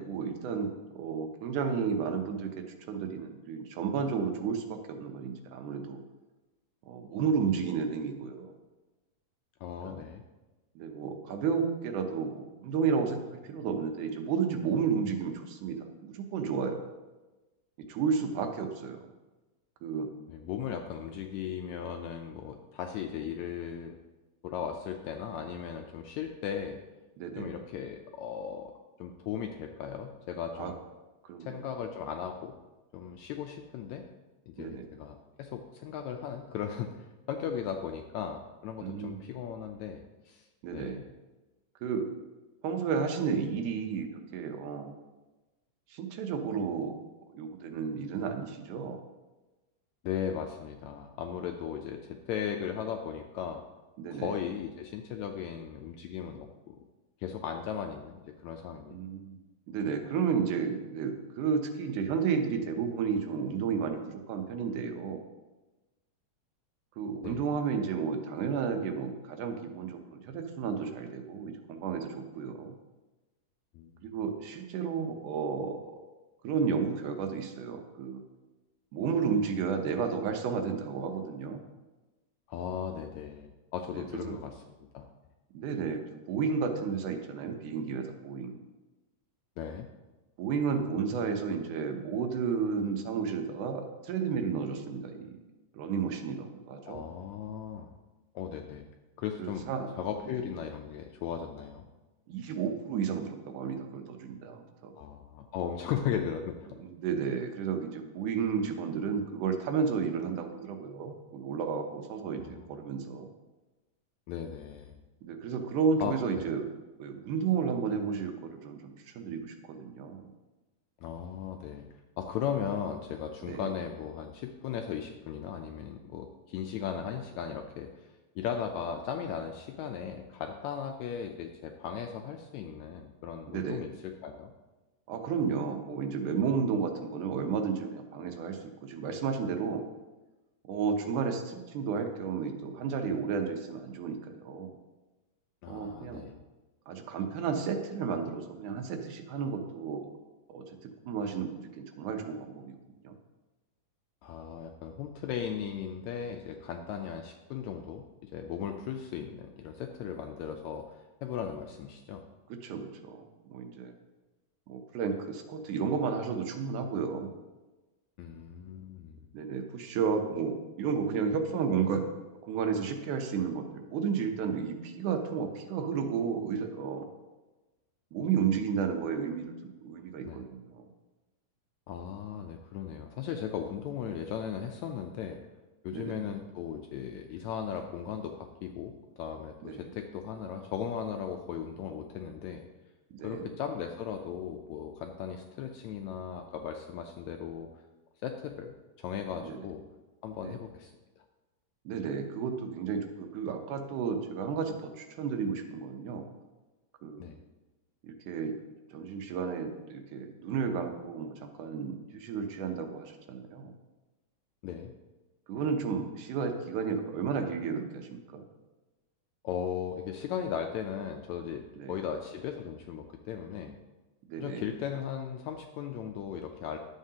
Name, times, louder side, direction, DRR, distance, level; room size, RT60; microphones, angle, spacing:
voice 1, 0.0-6.0 6.9-8.5 9.8-10.0 10.8-16.8 17.8-19.1 19.8-20.1 27.2-27.5 30.6-30.7 31.2-31.6 34.6-34.9 38.8-39.2 40.6-41.0 41.8-42.1 42.6-44.9 45.9-47.0 47.3-49.0 54.0-54.3 58.9-59.4 59.7-64.0 64.3-65.2 67.0-72.7 74.0-75.9 76.4-78.2 78.9-81.6 83.9-84.4 85.5-88.5 90.4-95.4 95.7-97.0 99.4-99.9 100.3-100.4 102.3-104.9 106.8-113.3 115.2-116.6 117.0-120.3 123.4-123.7 133.5-133.8 135.1-139.8 140.7-144.7 145.7-146.2 146.9-150.1 150.5-152.7 153.0-153.2 162.5-163.2 163.5-163.9 164.7-167.3 169.3-172.0 172.4-177.1 178.1-180.9 185.9-186.2 189.6-189.9 193.1-193.5 199.4-199.6 200.4-200.6 201.9-206.3 207.0-207.3 208.0-208.5 208.9-213.7 215.5-218.4 221.8-221.9 224.3-224.7, right 6 dB, 80° right, 5 dB, 2.3 m, -32 dB
voice 2, 9.6-10.2 20.3-24.0 24.4-26.8 27.4-28.7 29.0-30.7 31.4-32.5 32.9-34.0 34.5-41.1 50.0-53.6 54.1-56.8 57.2-58.9 67.2-67.4 73.7-74.0 82.5-84.6 84.9-85.1 89.6-89.9 96.9-97.9 98.3-98.8 99.2-99.7 100.0-101.8 105.0-106.8 112.4-112.7 114.3-114.9 116.0-116.2 121.0-121.9 122.2-134.5 145.6-146.4 154.2-162.2 168.2-169.3 180.2-180.4 181.9-185.4 185.8-192.6 193.2-197.7 198.2-198.7 199.0-199.8 200.2-200.9 207.2-207.4 214.6-214.9 219.4-223.8 224.4-226.8, left 8 dB, 80° left, 4 dB, 1.6 m, -37 dB
11.5 x 7.3 x 2.8 m, 1.1 s
omnidirectional pair, 3.6 m